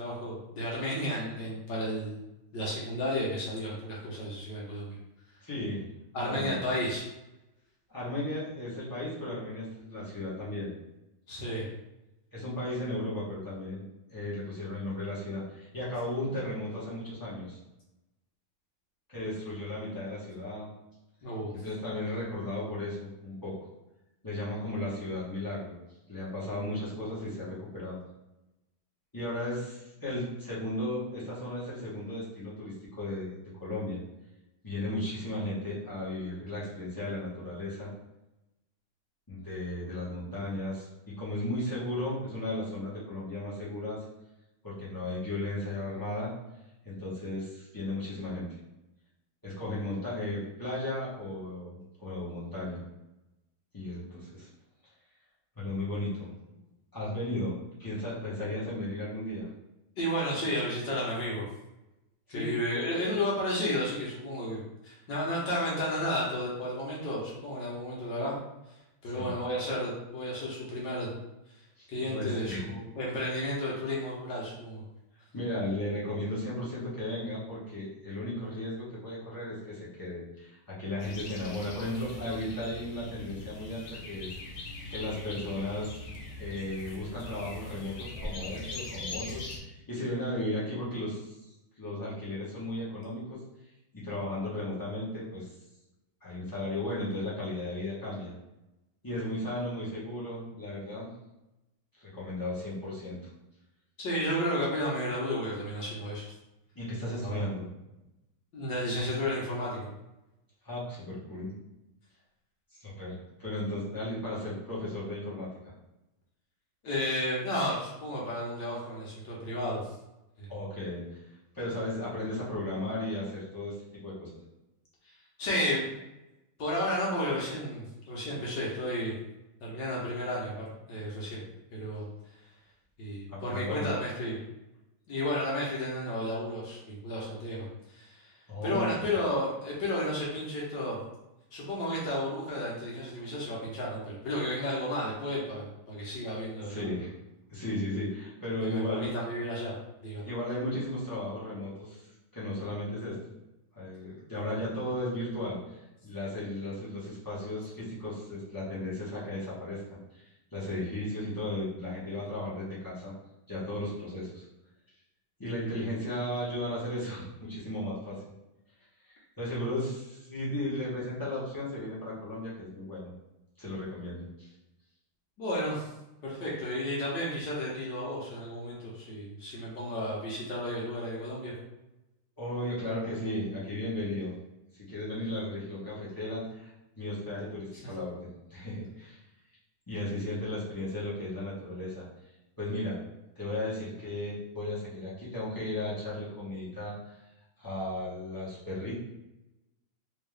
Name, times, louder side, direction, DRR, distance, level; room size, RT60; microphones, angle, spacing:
voice 1, 0.0-2.2 2.5-5.0 6.1-7.0 11.3-11.7 21.2-21.5 60.0-61.4 62.3-68.3 69.0-71.2 71.9-74.8 104.0-106.3 107.2-107.4 108.5-109.9 116.8-119.8 120.4-120.5 125.4-125.9 126.6-129.1 129.6-131.4 131.7-132.1 133.0-134.4 135.1-137.7 137.9-138.3 138.6-141.0 141.5-147.1 148.6-149.7 150.0-150.3 175.4-175.9 176.2-181.5, left 1 dB, 65° left, -5 dB, 1.4 m, -32 dB
voice 2, 5.4-5.8 6.2-6.6 7.9-10.7 12.3-13.8 14.1-17.6 19.1-20.7 21.6-23.6 24.2-25.8 26.1-28.0 29.1-34.0 34.6-37.9 39.3-40.9 41.2-44.0 44.6-46.3 46.8-48.6 49.4-52.8 53.7-54.5 55.6-56.6 56.9-59.5 62.3-62.5 69.0-69.4 71.8-72.7 75.3-84.4 84.9-86.0 86.4-91.3 91.8-93.4 93.9-95.5 96.2-98.3 99.0-101.1 102.0-103.2 106.7-107.8 110.6-111.5 112.8-115.7 120.5-121.2 121.5-124.3 133.3-133.9 138.5-138.9 146.6-147.1 147.5-149.1 150.2-152.1 152.3-153.2 153.7-160.2 160.5-163.1 163.5-164.4 165.4-168.3 169.4-173.1 173.6-174.5 182.4-184.3 184.7-186.7 187.0-189.2 189.9-192.1 192.6-193.0 193.4-197.0 197.6-199.0, left 1 dB, 25° left, -9 dB, 0.5 m, -35 dB
sound 1, 81.0-89.6, left 2 dB, 85° left, 0.7 m, -41 dB
3.5 x 2.8 x 3.3 m, 0.94 s
omnidirectional pair, 2.2 m